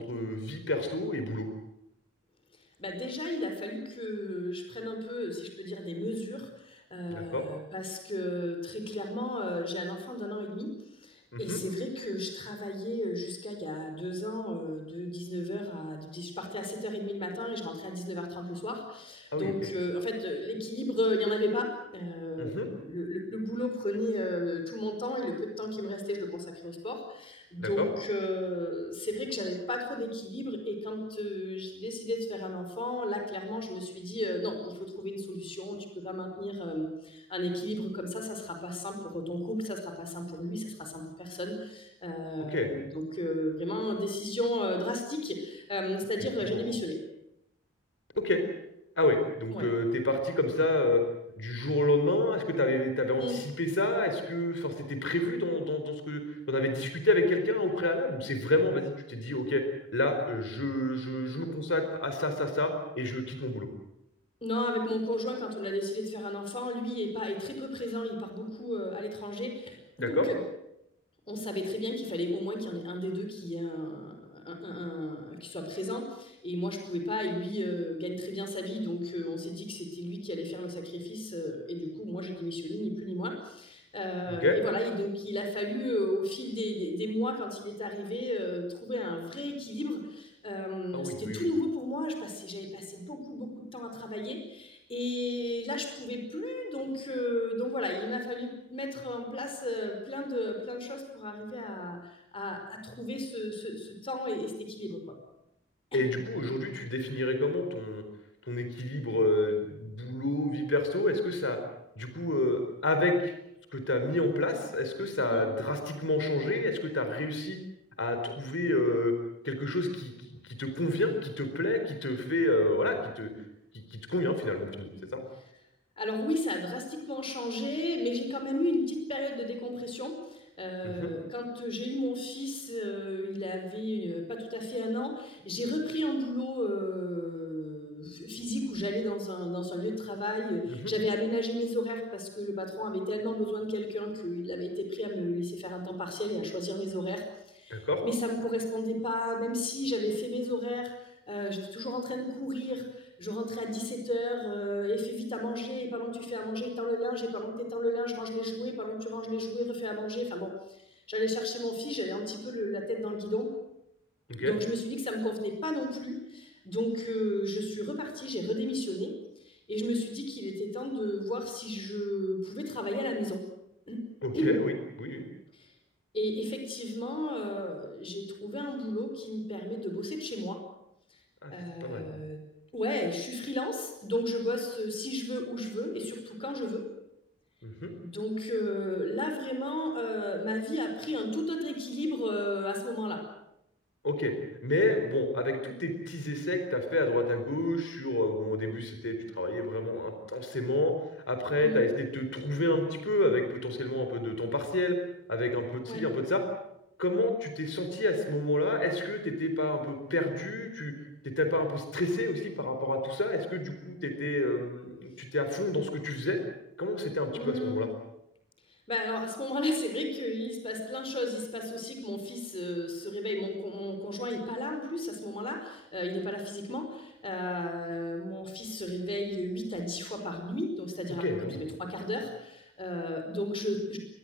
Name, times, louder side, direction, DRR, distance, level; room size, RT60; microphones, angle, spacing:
voice 1, 0.0-1.5 7.1-7.4 11.3-11.6 19.3-19.5 22.4-22.7 27.6-27.9 42.5-42.7 46.4-46.6 48.2-48.4 49.0-51.0 51.4-56.2 56.5-59.6 59.9-63.7 70.0-70.3 84.3-84.6 90.9-91.5 105.9-108.0 108.5-111.6 112.0-113.3 113.7-117.6 118.0-119.1 119.4-120.1 120.4-123.3 123.7-125.2 130.8-131.1 140.7-140.9 147.7-148.0 164.3-164.5 174.2-175.2 181.4-181.5 181.8-182.1 187.6-187.9 194.0-194.3 194.6-200.9 201.3-204.9 205.3-206.4 207.0-210.9 211.2-216.4 216.8-217.9 231.2-231.6, left 1 dB, 90° left, 8 dB, 4.5 m, -29 dB
voice 2, 2.8-10.7 11.0-47.0 49.5-49.7 53.2-53.4 64.4-70.4 71.3-105.0 105.9-106.1 115.2-115.5 126.0-147.2 147.5-150.9 151.3-160.5 161.1-163.5 164.4-169.1 169.5-173.4 173.9-174.0 174.3-174.6 176.1-180.6 181.5-182.4 182.7-186.8 188.0-193.2 201.6-201.8 205.8-206.0 217.3-217.8 218.9-231.2 231.6-234.0, left 1 dB, 30° left, 5 dB, 5.2 m, -34 dB
25.5 x 20.5 x 7.9 m, 0.80 s
head